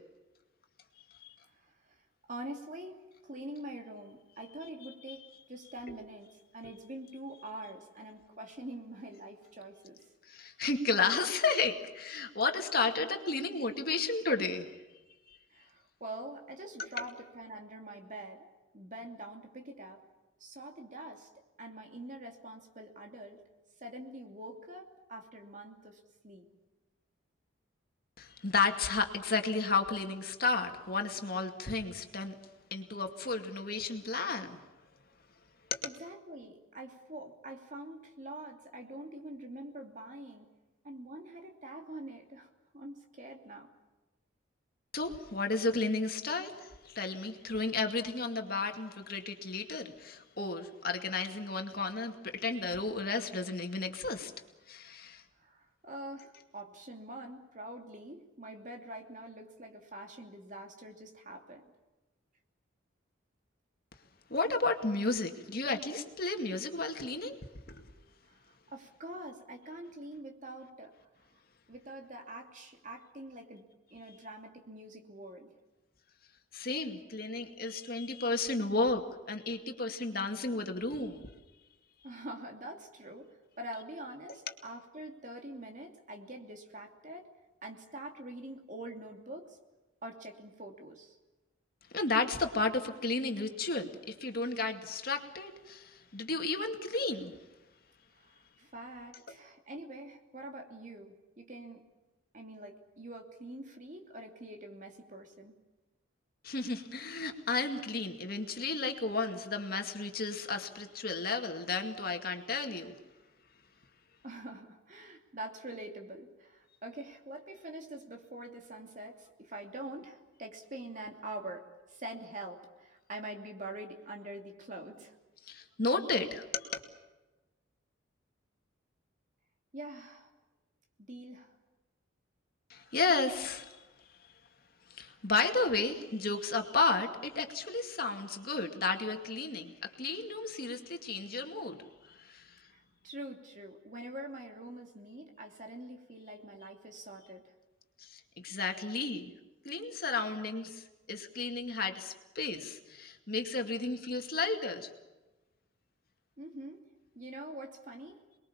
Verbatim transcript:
Honestly, cleaning my room. I thought it would take just ten minutes, and it's been two hours, and I'm questioning my life choices. Classic. What started the cleaning motivation today? Well, I just dropped a pen under my bed, bent down to pick it up, saw the dust, and my inner responsible adult suddenly woke up after months of sleep. That's ho- exactly how cleaning start. One small things turn into a full renovation plan. Exactly. I, fo- I found clothes I don't even remember buying, and one had a tag on it. I'm scared now. So, what is your cleaning style? Tell me, throwing everything on the bed and regret it later, or organizing one corner, pretend the ro- rest doesn't even exist. Uh, option one, proudly, my bed right now looks like a fashion disaster just happened. What about music? Do you at least play music while cleaning? Of course, I can't clean without uh, without the act- acting like a in a dramatic music world. Same, cleaning is twenty percent work and eighty percent dancing with a broom. That's true, but I'll be honest, after thirty minutes I get distracted and start reading old notebooks or checking photos. And that's the part of a cleaning ritual. If you don't get distracted, did you even clean? Fact. Anyway, what about you? You can I mean like you a clean freak or a creative messy person? I am clean. Eventually, like once the mess reaches a spiritual level, then too I can't tell you. That's relatable. Okay, let me finish this before the sun sets. If I don't, text me in an hour. Send help. I might be buried under the clothes. Noted. Yeah, deal. Yes. By the way, jokes apart, it actually sounds good that you are cleaning. A clean room seriously change your mood. True, true. Whenever my room is neat, I suddenly feel like my life is sorted. Exactly. Clean surroundings is cleaning head space. Makes everything feels lighter. Mm-hmm. You know what's funny?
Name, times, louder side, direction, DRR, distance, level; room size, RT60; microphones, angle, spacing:
voice 1, 2.3-10.0 15.5-18.5 18.7-20.0 20.4-21.3 21.6-23.4 23.8-26.5 35.8-40.5 40.8-42.5 42.7-43.7 55.4-61.7 68.3-70.9 71.7-73.6 73.9-75.5 82.0-87.3 87.6-89.6 90.0-91.2 98.2-98.3 98.6-101.8 102.3-105.5 114.2-125.1 129.7-130.3 131.0-131.5 142.7-147.5 156.4-156.9 157.1-158.2, right 1 dB, 40° right, 3 dB, 2.9 m, -45 dB
voice 2, 10.3-14.7 28.2-32.3 32.7-34.6 35.7-35.8 44.9-54.3 54.7-55.2 64.3-67.4 67.7-67.8 76.5-81.3 91.9-97.4 106.4-112.9 125.5-126.8 132.7-133.8 134.9-141.8 142.1-142.4 148.0-149.3 149.6-154.9, left 3 dB, 50° left, 4 dB, 2.3 m, -33 dB
28.5 x 21.5 x 7.2 m, 1.1 s
head